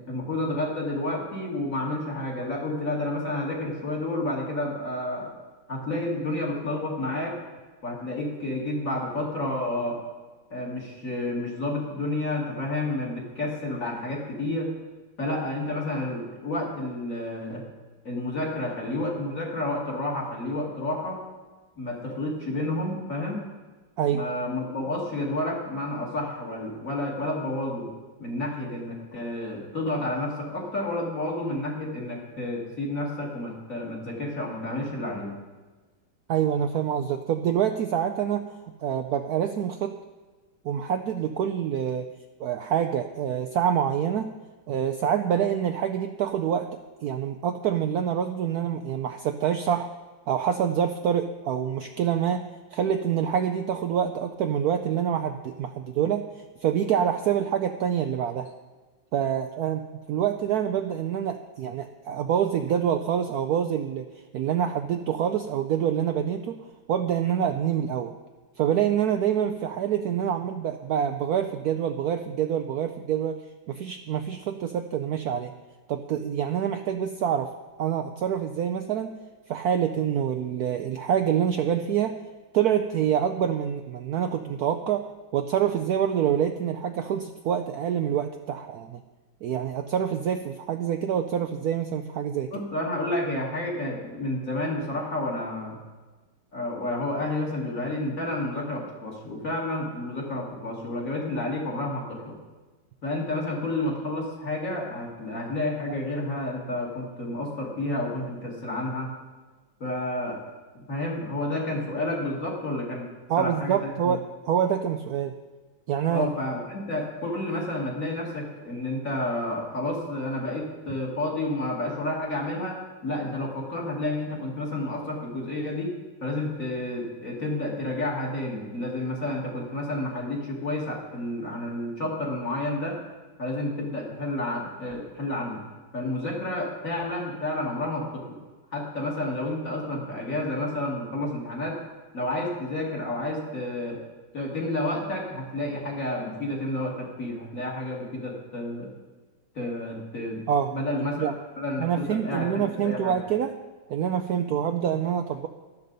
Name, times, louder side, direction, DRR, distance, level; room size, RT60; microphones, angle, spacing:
voice 1, 0.0-5.3 5.7-7.4 7.8-10.0 10.5-14.7 15.2-17.6 18.0-21.2 21.8-23.4 24.1-27.9 28.2-35.3 92.5-95.8 96.5-102.4 103.0-109.1 109.8-110.4 110.7-113.1 113.4-114.2 116.1-125.9 126.2-133.0 133.4-135.6 135.9-138.4 138.7-141.8 142.1-144.0 144.3-148.9 149.5-150.4 150.7-153.2, left 1 dB, 45° left, -3 dB, 2.6 m, -30 dB
voice 2, 36.3-38.5 38.8-39.9 40.6-42.1 42.4-44.3 44.7-49.9 50.3-56.2 56.6-58.5 59.1-59.8 60.1-64.1 64.3-66.6 66.9-68.1 68.6-73.4 73.7-75.5 75.9-77.5 77.8-79.1 79.5-82.1 82.5-85.1 85.3-89.0 89.4-92.6 113.3-115.4 115.9-116.3 150.5-150.7 151.2-151.3 151.8-153.5 153.9-155.5, right 9 dB, 75° right, 7 dB, 0.9 m, -26 dB
13.0 x 12.0 x 4.0 m, 1.3 s
omnidirectional pair, 2.1 m